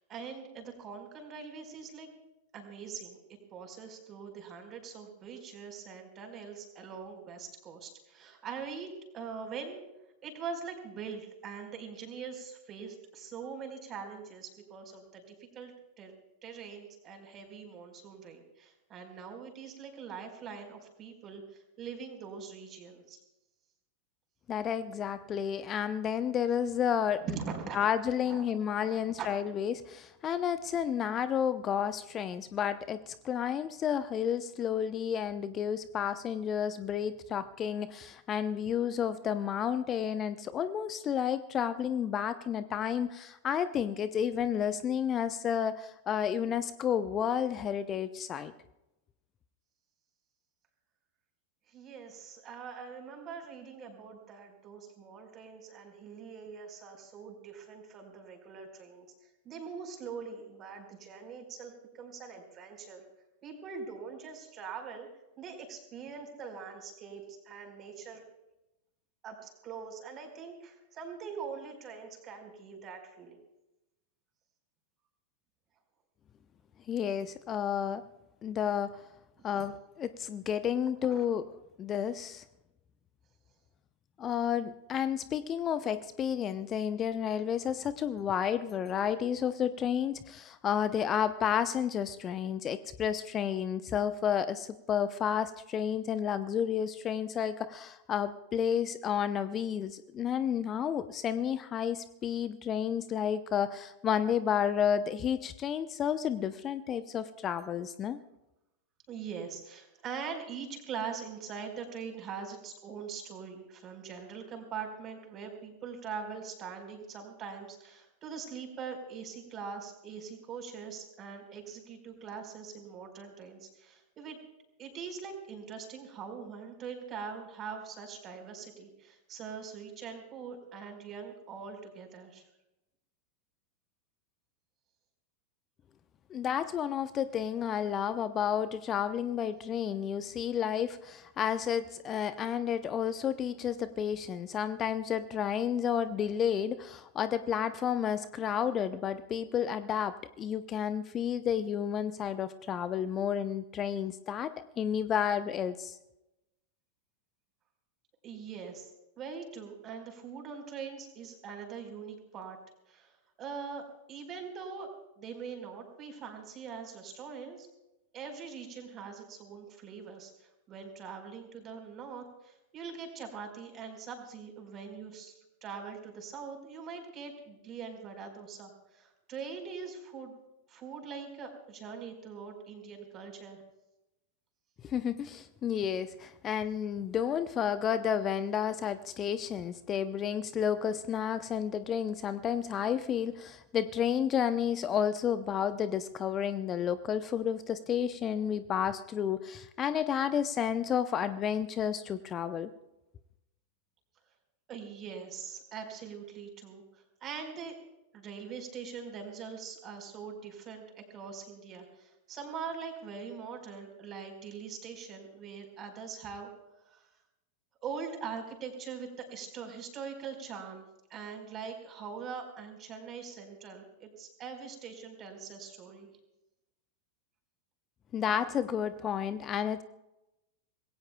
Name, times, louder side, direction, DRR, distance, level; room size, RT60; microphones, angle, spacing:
voice 1, 0.0-2.1 2.5-3.2 3.5-9.8 10.2-16.1 16.4-23.2 27.3-27.9 28.2-28.4 28.8-29.3 51.7-59.1 59.4-63.0 63.4-65.1 65.4-68.2 69.2-73.4 79.5-79.6 81.0-81.3 109.1-124.4 124.8-132.5 158.2-158.9 159.2-162.6 162.9-163.8 164.1-164.9 165.2-167.7 168.1-175.3 175.6-180.3 180.7-183.6 204.7-207.8 208.1-216.5 216.9-217.1 217.8-220.8 221.1-226.1, right 6 dB, 30° right, 3 dB, 4.6 m, -43 dB
voice 2, 24.5-27.3 27.7-48.5 76.9-78.0 78.4-79.0 79.4-81.4 81.8-82.4 84.2-108.2 136.3-156.0 184.8-202.7 228.1-229.8, left 8 dB, 30° left, 13 dB, 0.8 m, -31 dB
26.0 x 21.0 x 2.3 m, 0.93 s
figure-of-eight pair, 90°, 0 cm